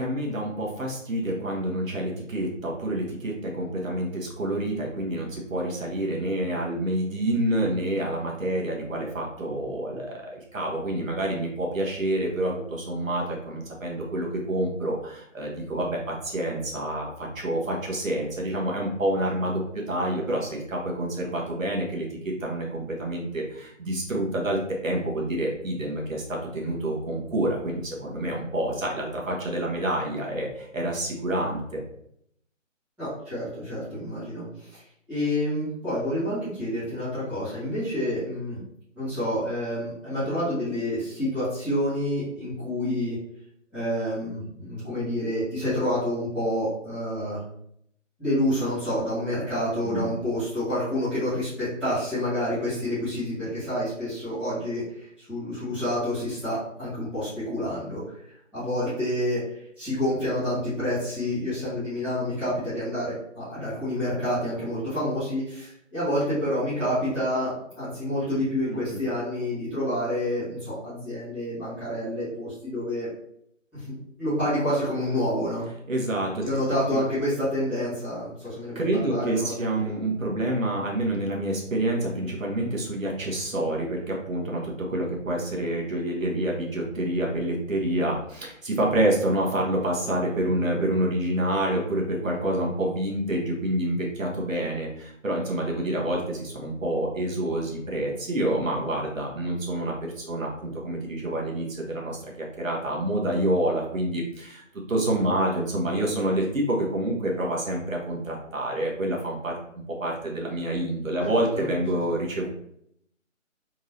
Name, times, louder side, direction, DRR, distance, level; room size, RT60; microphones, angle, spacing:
voice 1, 0.0-31.8 49.8-50.1 68.7-69.0 75.9-76.4 76.9-77.0 78.7-104.6 104.9-112.5, right 1 dB, 80° right, -2 dB, 1.3 m, -28 dB
voice 2, 33.0-34.8 35.1-38.6 38.9-43.2 43.7-47.4 48.2-58.0 58.5-59.4 59.8-73.1 73.7-75.6 76.4-80.0 111.5-111.7 112.0-112.1, equal, 5° right, -18 dB, 1.2 m, -28 dB
3.6 x 3.2 x 2.8 m, 0.72 s
figure-of-eight pair, 160°, 39 cm